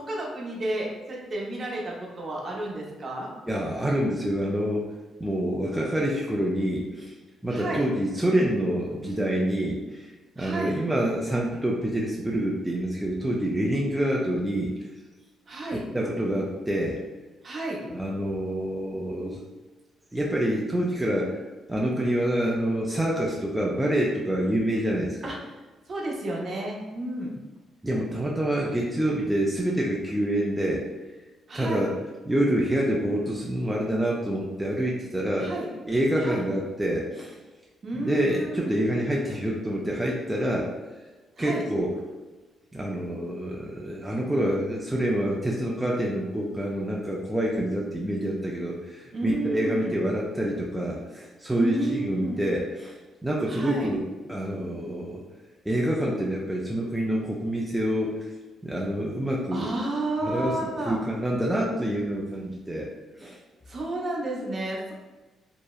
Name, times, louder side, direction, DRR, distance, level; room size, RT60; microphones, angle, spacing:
voice 1, 0.0-3.3 7.5-7.9 10.4-10.8 15.5-15.8 17.4-17.8 25.2-25.4 25.9-27.4 31.5-31.9 35.4-35.7 36.2-36.4 37.8-38.9 41.4-41.7 49.1-50.0 51.5-52.4 53.5-53.9 59.5-61.0 63.7-64.9, right 1 dB, 45° right, -2 dB, 0.6 m, -31 dB
voice 2, 3.5-4.8 5.2-7.1 7.4-10.1 10.4-14.7 15.7-17.0 17.9-19.4 20.1-21.3 21.7-25.3 27.8-30.8 31.5-31.9 32.3-35.5 35.9-37.4 38.0-40.7 41.4-41.9 42.7-52.9 53.2-54.0 54.3-55.2 55.7-58.1 58.6-59.7 60.2-62.9 63.2-63.4, right 1 dB, 10° right, -3 dB, 0.3 m, -27 dB
2.7 x 2.0 x 2.3 m, 1.2 s
cardioid pair, 90°, 0 cm